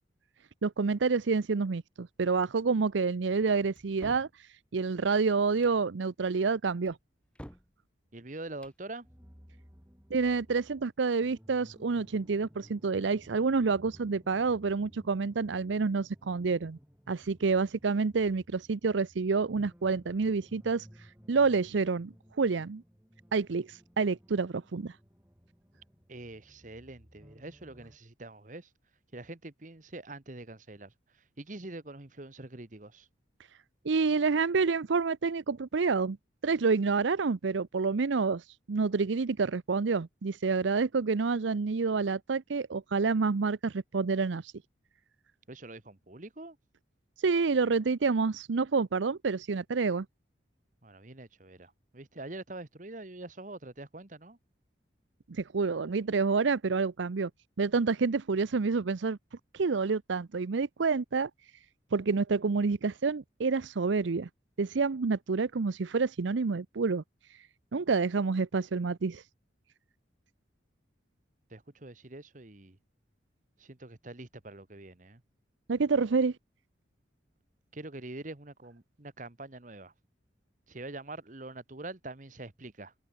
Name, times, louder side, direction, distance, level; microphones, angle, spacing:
voice 1, 0.6-4.5 4.7-7.0 10.1-16.8 17.1-20.9 21.3-22.8 23.3-24.9 33.8-36.2 36.4-44.5 47.2-50.1 55.3-57.3 57.6-59.2 59.5-61.3 61.9-64.3 64.6-67.0 67.7-69.2 75.7-76.4, right 4 dB, 80° right, 0.6 m, -28 dB
sound 1, 3.8-4.3 5.5-5.8 6.9-7.7 8.5-8.8, equal, 5° left, 5.2 m, -49 dB
voice 2, 8.1-9.1 26.1-28.7 29.1-33.1 45.5-46.6 50.8-54.4 71.5-72.8 73.6-75.2 77.7-79.9 80.7-82.9, right 2 dB, 40° right, 1.3 m, -44 dB
sound 2, 9.0-28.0, equal, 10° right, 3.7 m, -58 dB
head